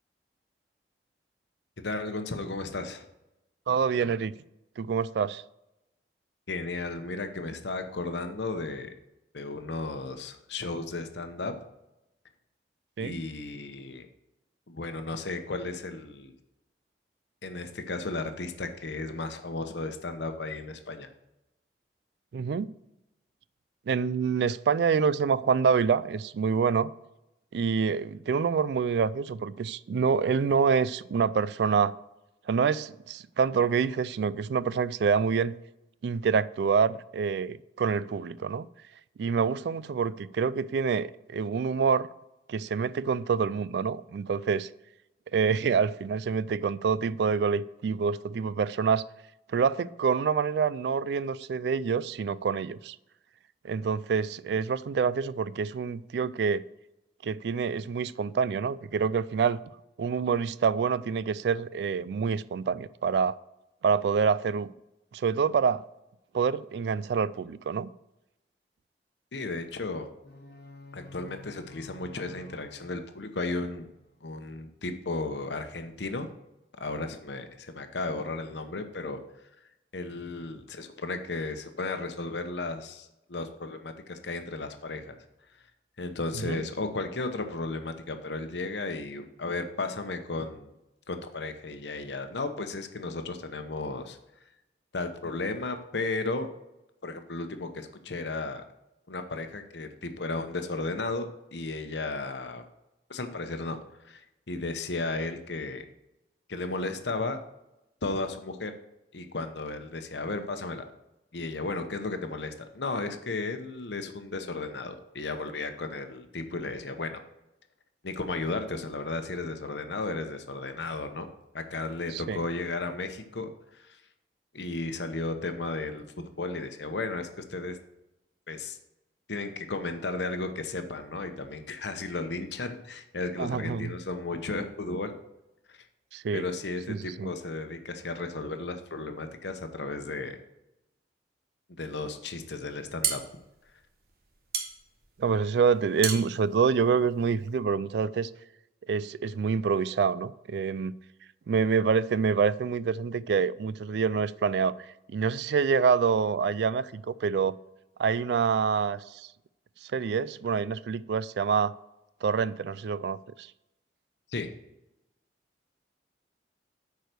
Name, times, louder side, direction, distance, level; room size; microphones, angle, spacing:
voice 1, 1.8-3.0 6.5-8.9 9.3-11.5 13.0-14.1 14.7-16.3 17.4-21.1 69.3-70.1 70.9-73.9 74.2-76.3 76.8-79.2 79.9-85.1 86.0-90.7 91.1-94.2 94.9-96.5 97.0-98.6 99.1-102.6 103.1-103.8 104.0-104.2 104.5-105.8 106.5-107.4 108.0-108.7 109.1-110.9 111.3-117.2 118.0-121.3 121.5-124.0 124.5-126.0 126.4-127.8 128.5-128.8 129.3-135.2 135.7-135.8 136.3-140.4 141.8-143.2 164.3-164.5, left 3 dB, 80° left, 0.9 m, -34 dB
voice 2, 3.7-4.3 4.8-5.4 13.0-13.2 22.3-22.7 23.9-26.9 27.5-31.9 32.5-35.6 36.0-38.7 39.2-42.1 42.5-44.7 45.3-49.1 49.5-53.0 53.6-56.6 57.2-59.6 60.0-63.4 63.8-64.7 65.1-65.8 66.3-67.9 86.4-86.6 122.1-122.4 133.4-133.9 136.1-136.5 136.9-137.3 145.2-148.3 148.9-150.9 151.5-154.8 155.1-157.6 158.0-159.3 159.9-161.7 162.2-163.2, right 6 dB, 70° right, 0.3 m, -26 dB
sound 1, 70.2-74.2, left 1 dB, 60° left, 1.2 m, -50 dB
sound 2, 142.7-147.6, right 7 dB, 55° right, 1.1 m, -34 dB
8.8 x 4.8 x 6.7 m
head